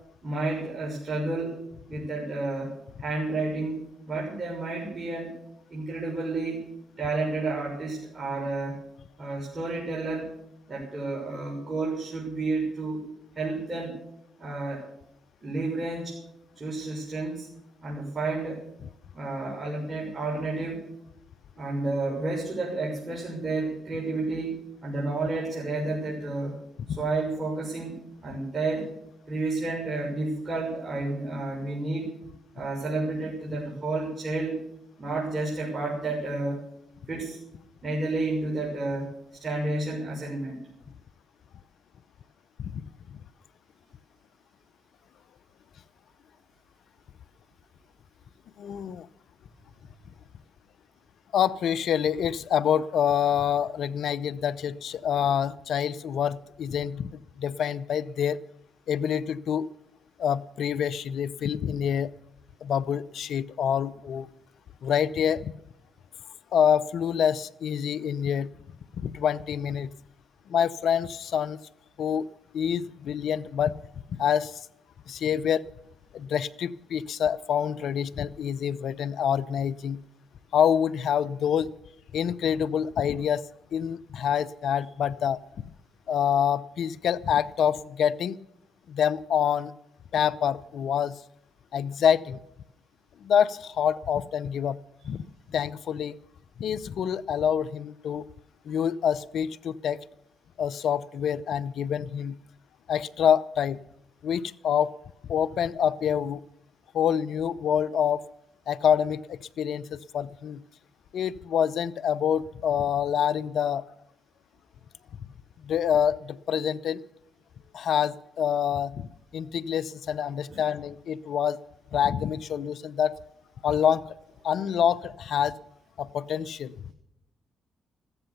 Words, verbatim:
might uh, struggle with that uh, handwriting, but they might be an incredibly talented artist or a, a storyteller. That uh, uh, goal should be to help them uh, leverage choose strengths and find uh, alternate, alternative and uh, ways to that expression their creativity and the knowledge rather than uh, soil focusing on their previous and uh, difficult and uh, we need uh, celebrated to that whole child, not just a part that uh, fits neitherly into that uh, standardization assignment. Appreciably, it's about uh, recognizing that a ch- uh, child's worth isn't defined by their ability to uh, previously fill in a bubble sheet or w- write a uh, flawless easy in a twenty minutes. My friend's son, who is brilliant but has severe dyslexia, found traditional easy written organizing. How would have those incredible ideas in has had, but the uh, physical act of getting them on paper was exciting. That's hard often give up. Thankfully, his school allowed him to use a speech to text a software and given him extra time, which op- opened up a whole new world of academic experiences for him. It wasn't about uh, learning the the, uh, the presented has uh, integrations and understanding. It was pragmatic solution that unlocked, unlocked has a potential.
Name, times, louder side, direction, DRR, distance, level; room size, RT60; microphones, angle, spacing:
voice 1, 0.2-1.6 1.9-2.7 3.0-5.4 5.7-6.6 7.0-8.8 9.2-10.3 10.7-13.0 13.3-14.0 14.4-14.8 15.4-16.2 16.6-17.5 17.8-18.6 19.1-20.9 21.6-26.6 26.9-28.9 29.3-32.1 32.5-34.6 35.0-36.6 37.1-37.4 37.8-39.1 39.4-40.6, right 2 dB, 40° right, -3 dB, 6.5 m, -31 dB
voice 2, 48.6-49.1 51.3-58.4 58.9-59.7 60.2-62.1 62.6-64.3 64.8-65.5 66.5-68.5 69.0-69.9 70.5-71.6 72.0-72.3 72.5-73.7 74.1-74.7 75.1-75.6 76.1-80.0 80.5-81.7 82.1-83.4 83.7-85.4 86.1-88.4 88.9-89.7 90.1-91.2 91.7-92.4 93.2-94.8 95.0-95.2 95.5-96.2 96.6-98.3 98.7-100.0 100.6-102.4 102.9-103.8 104.2-104.9 105.3-106.4 106.9-108.2 108.7-110.6 111.1-113.9 115.6-117.0 117.7-121.6 121.9-123.2 123.6-124.1 124.4-125.6 126.0-126.7, left 8 dB, 70° left, 17 dB, 0.7 m, -26 dB
15.0 x 14.0 x 7.0 m, 0.77 s
supercardioid pair, 50°, 0 cm